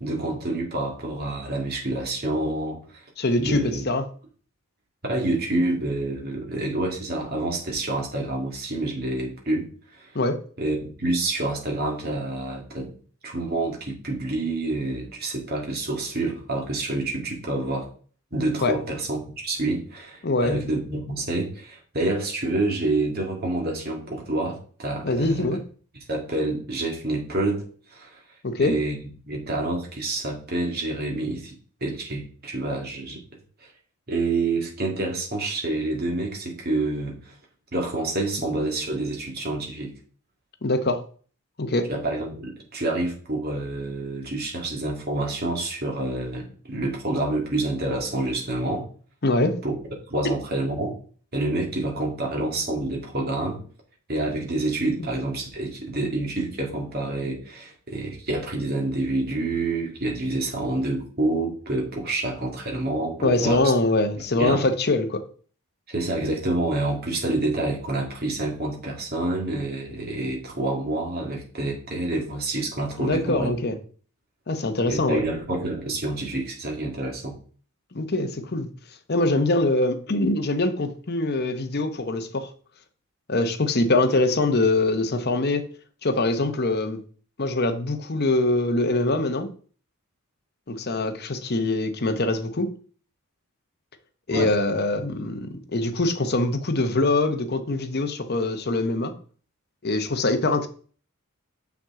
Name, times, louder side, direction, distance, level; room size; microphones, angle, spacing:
voice 1, 0.0-3.0 3.4-3.8 5.1-10.1 10.6-12.9 13.2-17.9 18.3-25.5 26.1-28.2 28.6-29.0 29.3-31.5 31.8-33.2 33.6-33.7 34.1-37.3 37.7-39.9 41.9-48.9 49.6-49.8 50.1-51.0 51.3-53.6 54.1-63.7 64.4-64.6 65.9-73.5 74.9-77.3 94.3-94.5, right 2 dB, 45° right, 2.0 m, -28 dB
voice 2, 3.2-4.1 10.1-10.4 18.6-18.8 20.2-20.6 25.0-25.6 28.4-28.8 40.6-41.0 41.6-41.9 49.2-49.6 63.2-65.3 73.0-73.8 74.5-75.2 77.9-78.7 79.1-82.5 83.3-85.7 86.0-87.0 87.4-89.5 90.7-92.7 94.3-99.1 99.8-100.7, left 2 dB, 45° left, 0.9 m, -23 dB
7.1 x 6.0 x 3.7 m
head